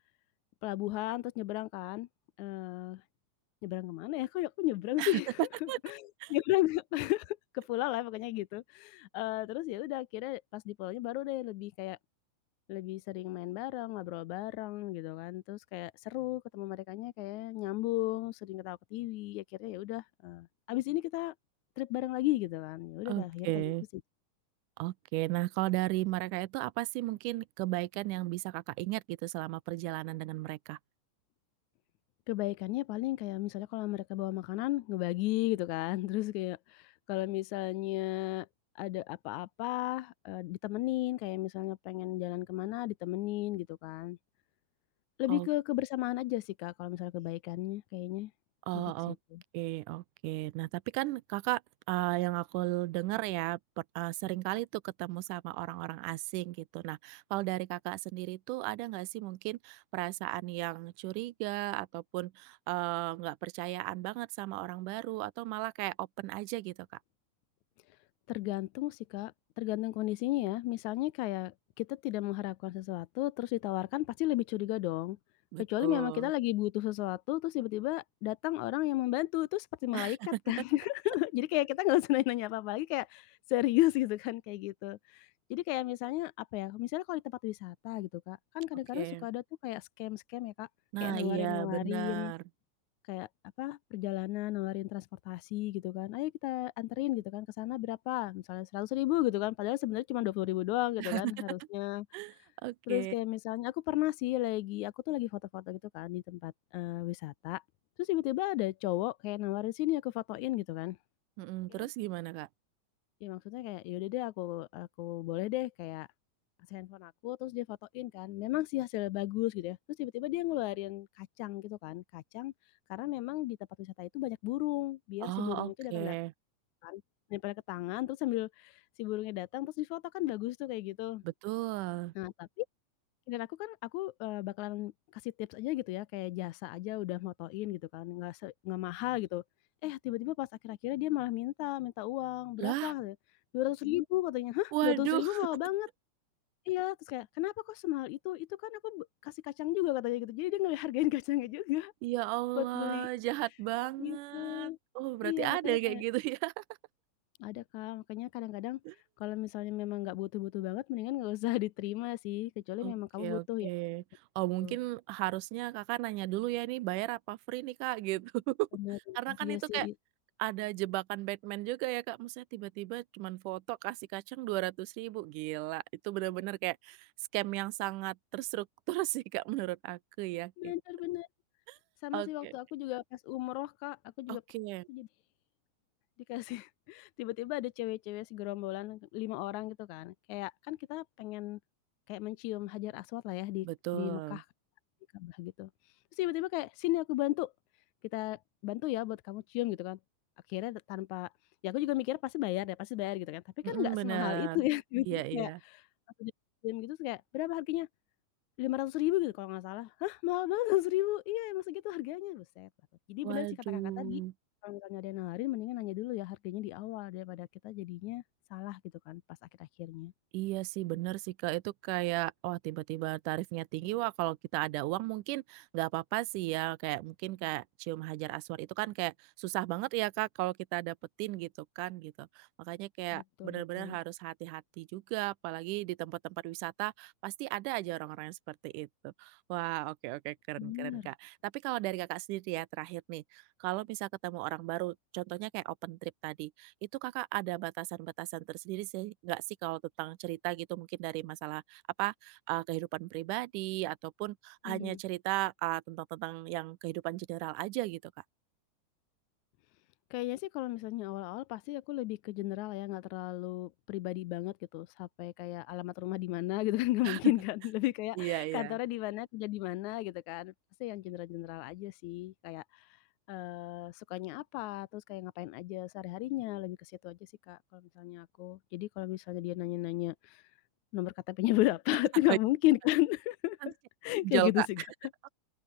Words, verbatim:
Pelabuhan terus nyebrang kan, eee, nyebrang ke mana ya? Kok aku nyebrang sih? Nyebrang ke ke pulau lah pokoknya gitu. Eee, terus ya udah akhirnya pas di pulaunya baru deh lebih kayak, lebih sering main bareng, ngobrol bareng gitu kan, terus kayak seru ketemu merekanya kayaknya nyambung, sering ketawa-ketiwi, akhirnya ya udah, eee, "Habis ini kita trip bareng lagi," gitu kan. Ya udah dah akhirnya kayak gitu Oke. sih. Oke, nah kalau dari mereka itu apa sih mungkin kebaikan yang bisa Kakak ingat gitu selama perjalanan dengan mereka? Kebaikannya paling kayak misalnya kalau mereka bawa makanan, ngebagi gitu kan, terus kayak kalau misalnya ada apa-apa, eee, ditemenin, kayak misalnya pengen jalan ke mana ditemenin gitu kan. Lebih ke Oh. kebersamaan aja sih Kak, kalau misalnya kebaikannya kayaknya, lebih ke Oh, situ. oke oke. Nah tapi kan Kakak, eee, yang aku denger ya, per eee, sering kali tuh ketemu sama orang-orang asing gitu. Nah, kalau dari Kakak sendiri tuh ada nggak sih mungkin perasaan yang curiga ataupun, eee, nggak percayaan banget sama orang baru atau malah kayak open aja gitu, Kak? Tergantung sih Kak, tergantung kondisinya ya. Misalnya kayak kita tidak mengharapkan sesuatu terus ditawarkan pasti lebih curiga dong. Kecuali memang kita Betul. lagi butuh sesuatu terus tiba-tiba datang orang yang membantu, itu seperti malaikat kan. Jadi kayak kita nggak usah nanya-nanya apa-apa lagi kayak serius gitu kan, kayak gitu. Jadi kayak misalnya apa ya, misalnya kalau di tempat wisata gitu Kak, kan kadang-kadang Oke. suka ada tuh kayak scam-scam ya Kak, kayak Nah iya, nawarin-nawarin bener. kayak apa, perjalanan, nawarin transportasi gitu kan, "Ayo kita anterin," gitu kan, "ke sana berapa?" Misalnya seratus ribu gitu kan, padahal sebenarnya cuma dua puluh ribu doang gitu kan harusnya. Terus Oke. kayak misalnya aku pernah sih lagi aku tuh lagi foto-foto gitu kan di tempat, eee, wisata, terus tiba-tiba ada cowok kayak nawarin, "Sini aku fotoin," gitu kan. Mhm, terus gimana, Kak? Ya maksudnya kayak, ya udah deh aku aku boleh deh kayak kasih handphone aku, terus dia fotoin kan, memang sih hasilnya bagus gitu ya, terus tiba-tiba dia ngeluarin kacang gitu kan, kacang karena memang di tempat wisata itu banyak burung, biar si Oh, burung itu datang-datang oke. kan, nempel ke tangan, terus sambil si burungnya datang terus difoto kan bagus tuh kayak gitu. Betul. Nah tapi pikiran aku kan aku, eee, bakalan kasih tips aja gitu ya, kayak jasa aja udah motoin gitu kan, nggak se nggak mahal gitu. Eh tiba-tiba pas akhir-akhirnya dia malah minta minta uang, "Berapa?" Lah? katanya, "dua ratus ribu," katanya, "Hah dua ratus Waduh. ribu mahal banget?" Iya, terus kayak, "Kenapa kok semahal itu? Itu kan aku be kasih kacang juga," katanya gitu. Jadi dia ngehargain kacangnya juga Ya buat Allah, beli, jahat gitu. banget. Oh berarti Iya ada makanya kayak kayak gitu ya? Ada Kak, makanya kadang-kadang kalau misalnya memang nggak butuh-butuh banget mendingan nggak usah diterima sih, kecuali memang Oke kamu butuh oke. ya, Oh gitu. mungkin harusnya Kakak nanya dulu ya, "Ini bayar apa free nih Kak?" Gitu. Bener Karena bener, kan iya itu kayak sih. ada jebakan Batman juga ya Kak, maksudnya tiba-tiba cuman foto kasih kacang dua ratus ribu, gila itu bener-bener kayak scam yang sangat terstruktur sih Kak menurut aku ya, Bener gitu. bener. Sama sih Oke waktu aku oke. juga pas umroh Kak, aku juga Oke. jadi dikasih tiba-tiba ada cewek-cewek segerombolan lima orang gitu kan, kayak kan kita pengen kayak mencium Hajar Aswad lah ya di di Betul. Mekah, di Ka'bah gitu. Terus tiba-tiba kayak, "Sini aku bantu, kita bantu ya buat kamu cium," gitu kan. Akhirnya t tanpa ya aku juga mikirnya pasti bayar deh, pasti bayar gitu kan, tapi kan Mhm, nggak semahal bener. itu ya, Iya tiba-tiba kayak iya. waktu dicium gitu terus kayak, "Berapa harganya?" lima ratus ribu gitu kalau nggak salah. "Hah mahal banget lima ratus ribu?" "Iya emang segitu harganya," buset dah. Jadi bener sih kata Kakak tadi, Waduh. kalau misalnya ada yang nawarin mendingan nanya dulu ya harganya di awal, daripada kita jadinya salah gitu kan pas akhir-akhirnya. Iya sih bener sih Kak, itu kayak, wah tiba-tiba tarifnya tinggi, wah kalau kita ada uang mungkin nggak apa-apa sih ya, kayak mungkin kayak cium Hajar Aswad itu kan kayak susah banget ya Kak kalau kita dapetin gitu kan, gitu. Makanya kayak Betul bener-bener betul. harus hati-hati juga, apalagi di tempat-tempat wisata pasti ada aja orang-orang yang seperti itu. Wah oke oke, keren keren Bener. Kak. Tapi kalau dari Kakak sendiri ya terakhir nih, kalau misal ketemu orang baru, contohnya kayak open trip tadi, itu Kakak ada batasan-batasan tersendiri sih nggak sih kalau tentang cerita gitu mungkin dari masalah apa, eee, kehidupan pribadi ataupun hanya Mhm. cerita, eee, tentang tentang yang kehidupan general aja gitu, Kak? Kayaknya sih kalau misalnya awal-awal pasti aku lebih ke general ya, nggak terlalu pribadi banget gitu, sampai kayak alamat rumah di mana gitu kan nggak mungkin kan, lebih kayak Iya iya. kantornya di mana, kerja di mana gitu kan, pasti yang general-general aja sih, kayak, eee, sukanya apa, terus kayak ngapain aja sehari-harinya, lebih ke situ aja sih Kak, kalau misalnya aku. Jadi kalau misalnya dia nanya-nanya nomor K T P-nya berapa, itu nggak mungkin kan, kayak Jauh, gitu Kak. sih Kak.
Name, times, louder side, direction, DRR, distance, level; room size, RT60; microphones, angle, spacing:
voice 1, 0.6-2.1 2.4-3.0 3.6-6.0 6.3-12.0 12.7-21.3 21.8-23.7 32.3-38.5 38.8-44.2 45.2-48.3 48.7-49.4 68.3-75.2 75.6-90.7 91.0-92.3 93.1-93.3 93.6-102.1 102.9-107.6 108.0-111.0 111.8-111.9 113.2-116.1 116.7-122.5 122.9-126.2 126.8-127.0 127.3-131.2 132.2-132.7 133.3-139.4 139.8-143.1 143.5-145.9 146.7-151.9 152.6-153.1 154.0-154.8 155.2-156.0 157.4-158.8 159.2-163.7 164.6-164.8 168.8-169.0 169.4-169.9 180.6-181.3 182.0-184.4 184.9-185.1 186.3-191.6 192.1-193.7 193.9-194.4 195.1-195.7 196.2-197.5 198.1-200.0 200.5-201.3 201.6-205.8 206.2-206.3 206.6-207.9 208.6-212.7 213.1-214.2 214.6-218.2 218.5-218.8 219.1-219.2 219.6-220.1 233.1-234.0 240.6-241.1 254.7-255.0 260.1-270.5 270.8-272.9 273.3-277.2 277.5-280.4 280.9-283.7 284.0-284.8, left 18 dB, 80° left, 1.9 m, -34 dB
voice 2, 5.0-5.8 6.2-6.3 23.1-23.9 24.8-30.8 45.3-45.5 48.7-49.2 49.5-51.6 51.9-66.8 75.5-76.3 79.9-80.2 88.9-89.3 90.9-92.4 101.0-101.3 102.1-102.3 102.6-103.1 111.4-112.5 125.2-126.3 131.2-132.1 142.6-142.9 144.7-145.4 152.0-156.6 158.9-159.0 162.8-164.0 164.4-169.9 170.4-180.7 181.7-181.8 182.1-182.5 184.3-184.9 193.6-194.4 203.6-204.6 205.1-205.6 213.2-214.3 220.3-258.1 267.0-267.2 268.2-268.8 282.3-282.4 283.6-283.7 284.2-284.7 285.2-285.3, right 20 dB, 85° right, 2.1 m, -35 dB
open air
omnidirectional pair, 3.8 m